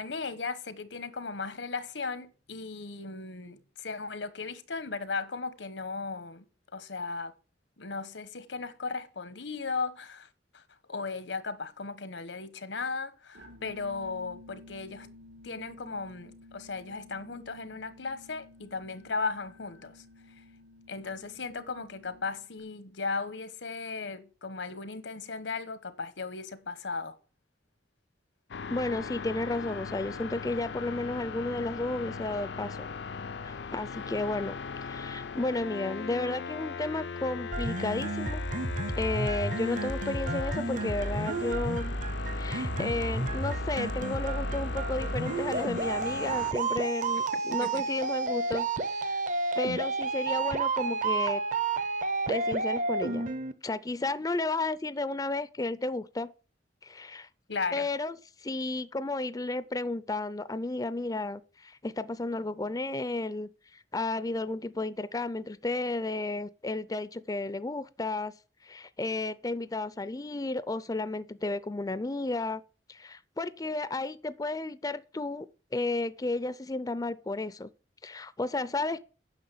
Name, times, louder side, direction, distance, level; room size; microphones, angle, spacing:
voice 1, 0.0-6.4 6.7-7.3 7.8-10.3 10.5-10.6 10.9-15.1 15.4-20.0 20.9-27.2 47.6-47.8 57.5-57.9, left 4 dB, 85° left, 1.2 m, -36 dB
sound 1, 13.4-22.6, left 2 dB, 90° right, 3.2 m, -53 dB
sound 2, 28.5-46.5, left 5 dB, 70° left, 0.5 m, -38 dB
voice 2, 28.7-32.9 33.4-34.5 34.8-38.4 38.9-41.9 42.3-48.7 48.9-49.2 49.5-51.4 52.3-53.3 53.6-56.3 56.8-57.3 57.7-68.3 68.6-72.6 72.9-75.5 75.7-77.7 78.0-79.0, left 2 dB, 20° left, 0.5 m, -33 dB
sound 3, 37.5-53.5, right 3 dB, 45° right, 0.8 m, -31 dB
9.5 x 6.3 x 8.4 m
head